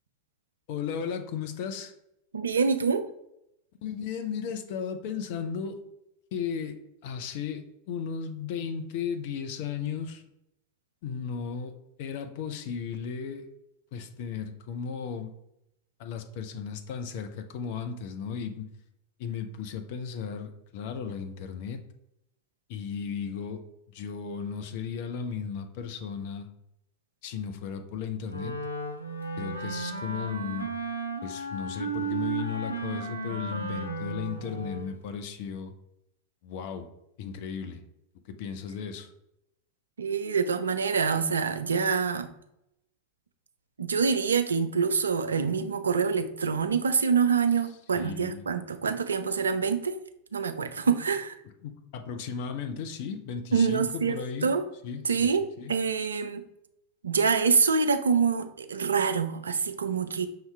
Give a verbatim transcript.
Hola, hola, ¿cómo estás? Bien, ¿y tú? Muy bien, mira, estaba pensando que hace unos veinte, diez años no era posible pues tener como a las personas tan cerca como antes, ¿no? Y, y me puse a pensar, claro, la internet, y digo, yo no sería la misma persona si no fuera por la internet. Creo que eso es como un, pues no sé por qué me vino a la cabeza, pero el invento de la internet me pareció, wow, increíble. ¿Tú qué piensas de eso? Y de todas maneras, o sea, ya yo diría que incluso el mismo correo electrónico hace unos años, bueno, ya Sí, cuánto, ¿cuánto tiempo serán? ¿Veinte? No me acuerdo. aproximadamente, sí, ¿No es veinticinco por ahí, cierto? sí, sí, Sí. sí. Eh, ya eso era como raro, así como que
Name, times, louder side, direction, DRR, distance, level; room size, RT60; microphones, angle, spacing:
voice 1, 0.7-1.9 3.8-5.8 6.3-6.8 7.0-10.2 11.0-11.7 12.0-13.5 13.9-15.3 16.0-18.7 19.2-21.8 22.7-23.6 23.9-26.5 27.2-28.6 29.4-30.7 31.2-35.7 36.4-36.9 37.2-37.8 38.3-39.1 47.9-48.4 50.8-51.0 51.6-54.5 54.8-55.7, left 7 dB, 50° left, 7 dB, 0.5 m, -35 dB
voice 2, 2.3-3.0 40.0-42.3 43.8-50.0 50.3-51.3 53.5-54.2 54.4-54.6 55.0-56.4 57.0-60.3, right 5 dB, 70° right, 9 dB, 0.4 m, -26 dB
Wind instrument woodwind instrument, 28.3-35.0, right 3 dB, 90° left, 0.6 m, -34 dB
5.6 x 2.8 x 3.3 m, 0.81 s
figure-of-eight pair, 90°, 0 cm